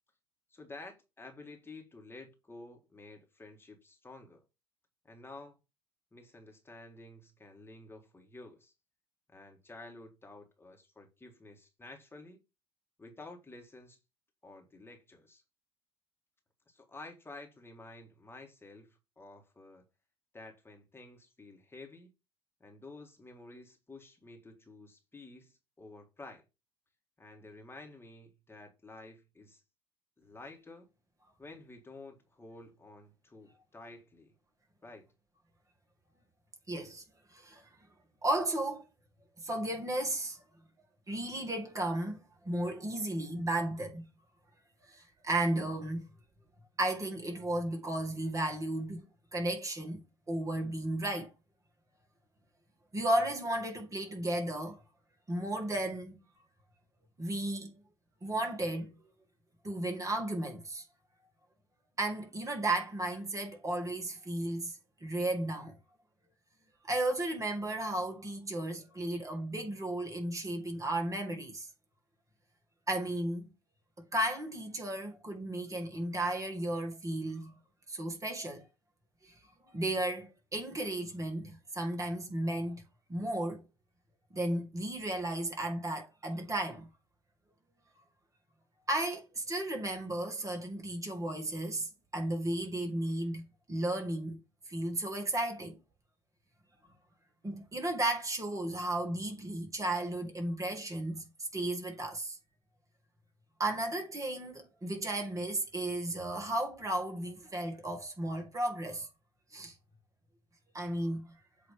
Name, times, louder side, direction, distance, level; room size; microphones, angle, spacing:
voice 1, 0.5-4.4 5.0-5.6 6.1-8.7 9.3-12.4 13.0-14.0 14.4-15.4 16.7-19.8 20.3-22.1 22.6-26.4 27.2-29.6 30.2-30.9 31.4-34.3 34.8-35.1, left 2 dB, 15° left, 1.8 m, -51 dB
voice 2, 36.7-37.0 37.3-37.7 38.2-38.8 39.4-40.4 41.1-44.0 44.9-46.1 46.8-49.1 49.3-50.0 50.3-51.3 52.9-54.8 55.3-56.2 57.2-57.7 58.2-59.0 59.6-60.9 62.0-65.8 66.8-71.7 72.9-73.5 74.1-77.6 77.9-78.7 79.2-79.3 79.7-82.8 83.1-83.6 84.3-86.9 88.9-93.4 93.7-94.4 94.7-95.8 97.4-102.4 103.6-109.1 109.5-109.7 110.7-111.3, right 1 dB, 25° right, 2.1 m, -34 dB
8.1 x 3.1 x 5.1 m
hypercardioid pair, 65°, 14 cm